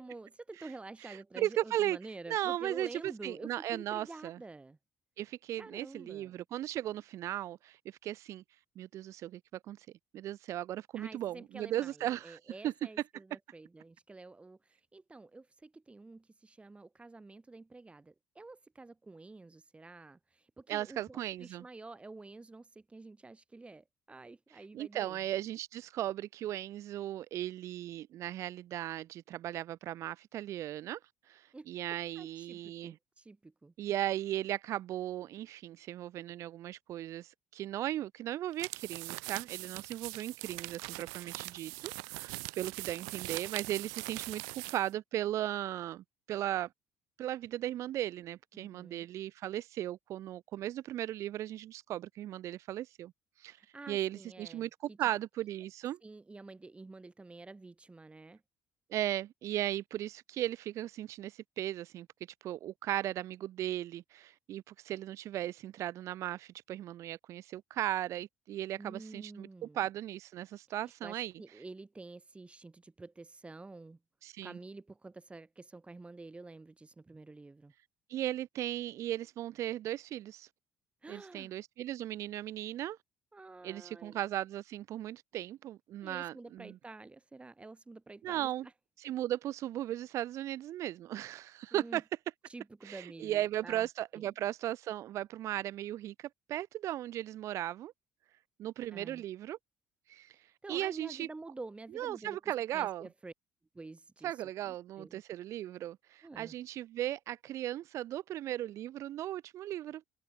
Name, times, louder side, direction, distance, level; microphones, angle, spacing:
voice 1, 0.0-4.8 5.6-6.4 11.0-25.2 31.5-31.7 32.2-33.7 48.5-49.1 53.6-55.1 56.0-58.4 68.8-69.8 71.0-74.0 74.4-77.7 81.0-81.6 83.3-84.2 86.0-88.7 89.0-89.1 91.7-92.0 92.5-93.9 94.1-94.3 98.9-99.2 100.3-103.3 103.7-105.2 106.2-106.5, right 3 dB, 20° right, 1.9 m, -49 dB
voice 2, 1.0-2.0 2.3-4.4 5.2-8.4 8.8-9.4 9.7-9.9 10.1-12.4 12.6-12.7 20.7-21.6 24.7-31.0 31.3-33.0 33.8-44.4 44.7-46.7 47.2-53.1 53.4-53.6 53.9-54.7 55.0-56.0 58.9-62.1 62.4-69.5 69.7-71.3 74.2-74.5 78.1-80.5 81.1-83.0 83.6-86.7 88.2-88.6 89.0-92.0 92.8-97.9 98.6-99.6 100.1-101.3 102.0-103.1 104.2-110.0, right 13 dB, 55° right, 0.4 m, -37 dB
frotar dos folios entre si, 38.5-44.9, right 35 dB, 70° right, 0.8 m, -42 dB
hypercardioid pair, 55°, 6 cm